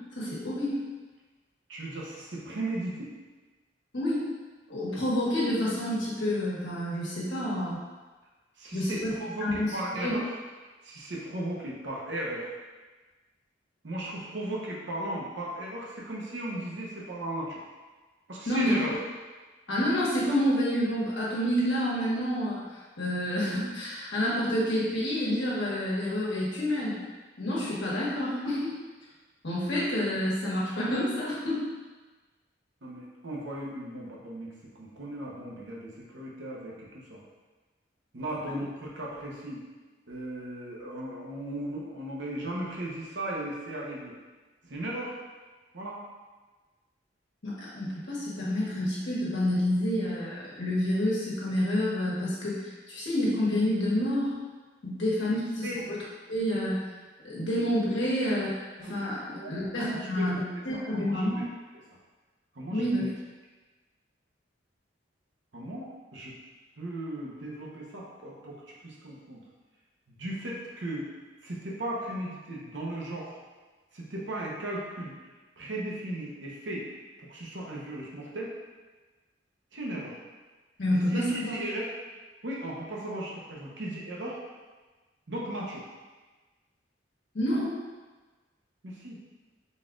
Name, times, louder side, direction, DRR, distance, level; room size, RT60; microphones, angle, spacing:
voice 1, 0.1-0.8 3.9-4.3 4.7-7.8 8.7-9.1 9.4-9.7 10.0-10.1 18.5-18.7 19.7-27.0 27.4-28.7 29.4-31.7 38.4-38.5 47.4-54.3 54.8-56.0 56.3-56.8 57.2-58.5 58.8-60.4 60.6-61.4 62.7-63.1 80.8-81.5 87.3-87.8, left 1 dB, 70° left, -7 dB, 1.3 m, -28 dB
voice 2, 1.7-3.1 8.6-10.3 10.8-12.5 13.8-17.6 18.3-18.9 32.8-34.5 34.7-37.2 38.1-39.6 40.1-44.1 44.6-45.1 45.7-46.0 55.6-55.8 58.8-59.0 59.3-60.3 60.7-61.4 62.5-62.9 65.5-66.3 66.8-69.4 70.1-71.1 71.4-73.4 73.9-75.2 75.6-78.5 79.7-80.2 81.1-81.9 82.4-84.4 85.3-85.8 88.8-89.2, right 1 dB, 70° right, -4 dB, 0.9 m, -36 dB
4.0 x 2.4 x 3.8 m, 1.3 s
head